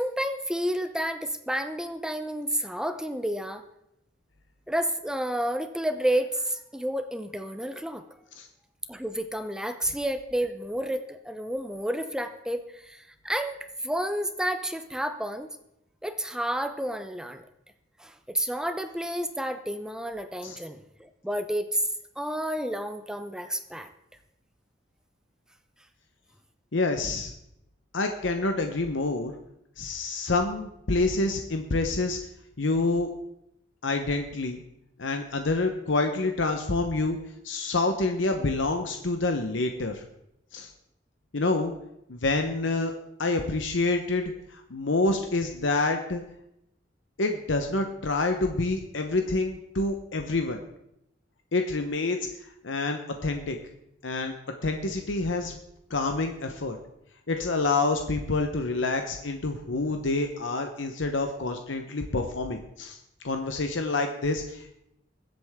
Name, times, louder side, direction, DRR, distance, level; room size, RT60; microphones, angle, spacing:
voice 1, 0.0-3.6 4.7-8.0 8.9-15.5 16.0-17.4 18.0-21.8 22.2-23.9, equal, 5° right, 9 dB, 0.7 m, -30 dB
voice 2, 26.7-27.3 27.9-29.3 29.8-32.2 32.6-33.1 33.8-34.6 35.0-37.2 37.4-40.0 40.5-40.7 41.3-41.7 42.1-42.9 43.2-46.2 47.2-50.6 51.5-52.2 52.6-53.6 54.0-54.3 54.6-55.6 55.9-56.8 57.3-63.0 63.2-64.7, left 3 dB, 80° left, 5 dB, 1.0 m, -27 dB
21.5 x 8.0 x 3.6 m, 0.81 s
head